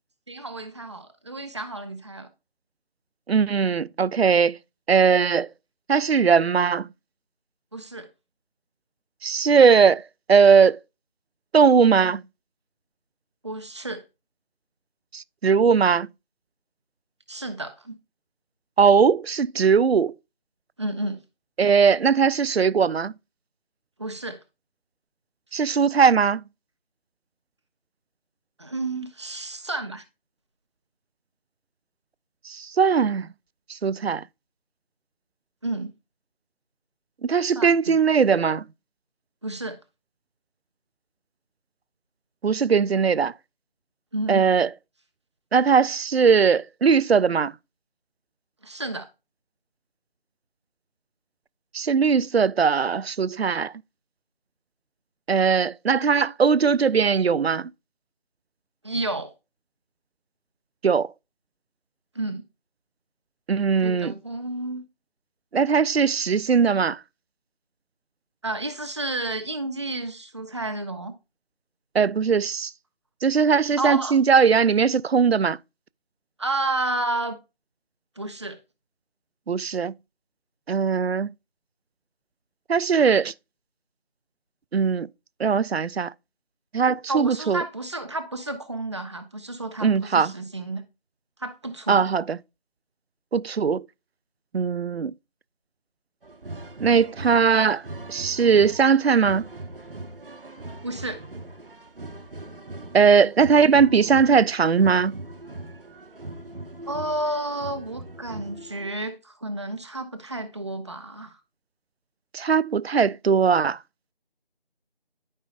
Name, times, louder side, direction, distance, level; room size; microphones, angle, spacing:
voice 1, 0.3-2.3 7.7-8.1 13.4-14.0 17.3-17.9 20.8-21.2 24.0-24.4 28.6-30.0 35.6-35.9 37.5-38.0 39.4-39.8 44.1-44.5 48.6-49.1 58.8-59.3 62.1-62.4 63.8-64.8 68.4-71.1 73.7-74.2 76.4-77.4 78.2-78.6 87.1-90.8 91.4-92.1 100.8-101.2 106.9-111.4, right 2 dB, 30° right, 0.8 m, -31 dB
voice 2, 3.3-4.6 4.9-5.5 5.9-6.9 9.2-10.0 10.3-10.8 11.5-12.2 15.1-16.1 18.8-20.1 21.6-23.1 25.5-26.4 32.6-33.3 33.8-34.2 37.2-38.6 42.4-43.3 44.3-44.7 45.5-47.5 51.7-53.7 55.3-57.7 60.8-61.1 63.5-64.1 65.5-67.0 71.9-72.7 73.2-75.6 79.5-79.9 80.7-81.3 82.7-83.3 84.7-85.1 85.4-86.1 86.7-87.6 89.8-90.3 91.9-92.4 93.3-93.8 94.5-95.1 96.8-97.8 98.1-99.4 102.9-105.2 112.3-113.8, right 6 dB, 85° right, 0.5 m, -19 dB
sound 1, 96.2-108.9, right 2 dB, 65° right, 1.0 m, -40 dB
12.0 x 5.5 x 2.5 m
figure-of-eight pair, 165°, 30 cm